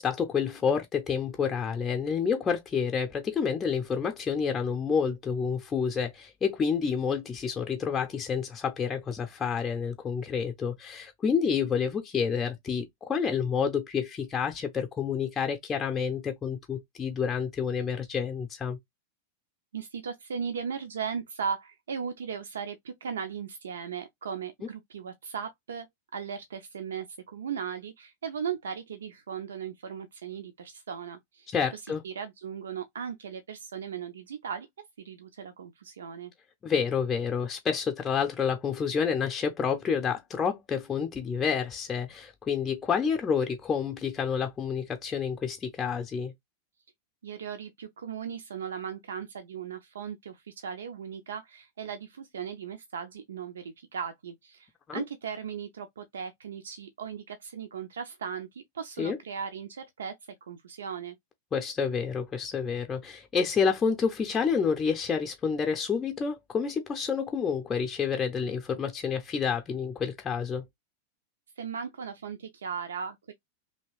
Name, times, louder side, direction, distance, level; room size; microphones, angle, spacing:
voice 1, 0.0-18.8 31.5-32.0 36.6-46.3 54.9-55.0 59.0-59.2 61.5-70.6, left 6 dB, 20° left, 0.5 m, -29 dB
voice 2, 19.7-25.9 26.1-34.7 35.0-36.3 47.2-61.2 71.6-73.3, right 7 dB, 65° right, 0.4 m, -37 dB
2.9 x 2.8 x 3.0 m
figure-of-eight pair, 90°, 0 cm